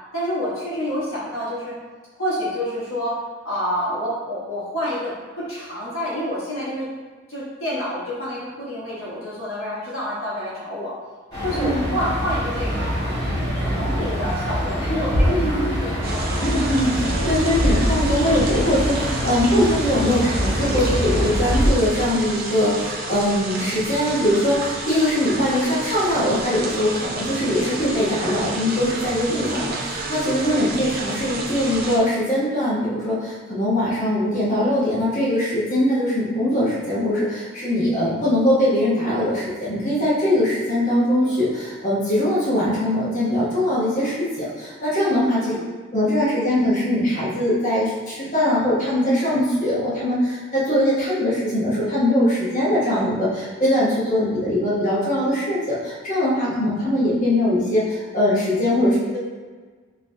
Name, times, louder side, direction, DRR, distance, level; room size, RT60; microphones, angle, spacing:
voice 1, 0.1-1.7 2.1-6.9 7.3-11.0 11.4-13.3 13.6-16.9 29.3-29.7 30.4-30.7 41.2-41.5 45.3-45.7 58.9-59.2, equal, 75° left, -7 dB, 1.3 m, -28 dB
sound 1, 11.3-21.7, equal, 20° left, 1.3 m, -24 dB
voice 2, 11.5-11.8 15.2-15.6 16.4-45.5 45.9-59.2, left 1 dB, 35° left, -9 dB, 1.2 m, -21 dB
sound 2, 16.0-32.0, right 3 dB, 45° right, 0.6 m, -31 dB
5.4 x 2.9 x 2.7 m, 1.4 s
head